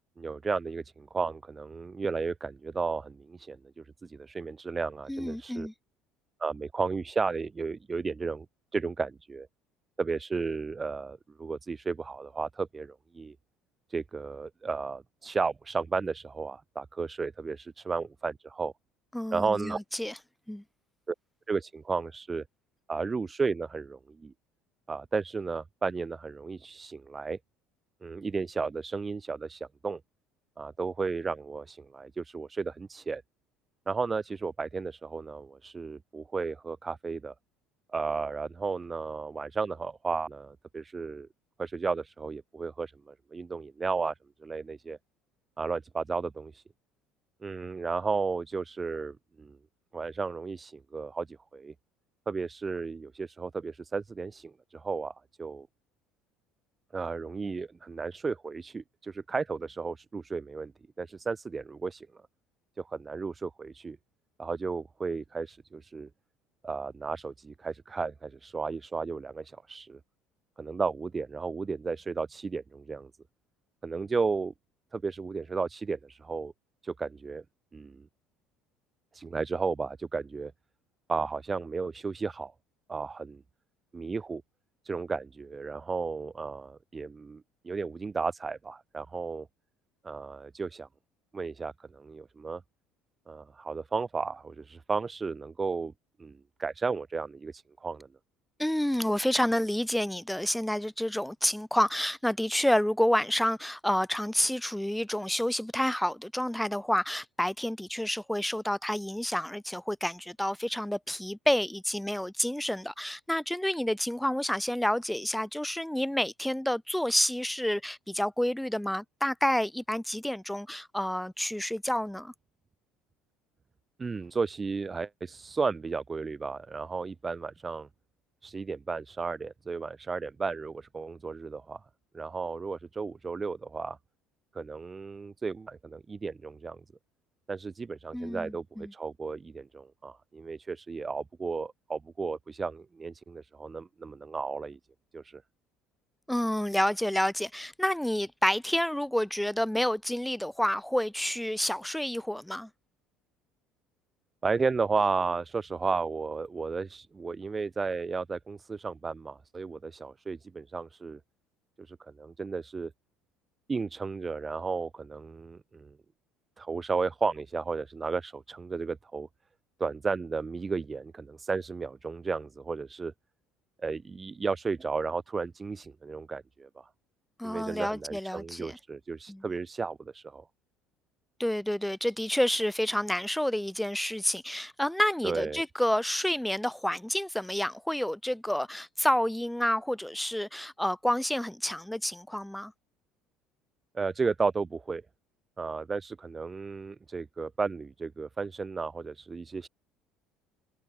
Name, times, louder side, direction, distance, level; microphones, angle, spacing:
voice 1, 0.2-5.7 6.4-8.5 8.7-9.5 10.0-13.4 13.9-18.7 19.3-19.8 21.1-21.2 21.5-22.4 22.9-24.3 24.9-27.4 28.0-30.0 30.6-33.2 33.9-37.3 37.9-41.3 41.6-44.1 44.4-45.0 45.6-46.6 47.4-49.6 49.9-51.7 52.3-55.7 56.9-60.7 61.0-62.1 62.8-64.0 64.4-66.1 66.6-70.0 70.6-73.1 73.8-74.5 74.9-76.5 76.8-77.4 77.7-78.0 79.1-80.5 81.1-82.5 82.9-83.4 83.9-84.4 84.8-89.5 90.0-90.9 91.3-92.6 93.3-95.9 96.2-98.1 124.0-127.9 128.4-131.8 132.1-134.0 134.5-136.8 137.5-144.8 145.1-145.4 154.4-161.2 161.9-162.9 163.7-165.9 166.6-169.3 169.8-173.1 173.8-176.9 177.4-180.4 185.2-185.6 193.9-195.0 195.6-199.7, right 4 dB, 20° right, 0.4 m, -33 dB
voice 2, 5.1-5.7 19.1-20.2 20.5-20.6 98.6-122.3 138.1-138.9 146.3-152.7 177.4-178.8 179.3-179.5 181.4-192.7, left 1 dB, 5° left, 2.3 m, -29 dB
cardioid pair, 125°, 0 cm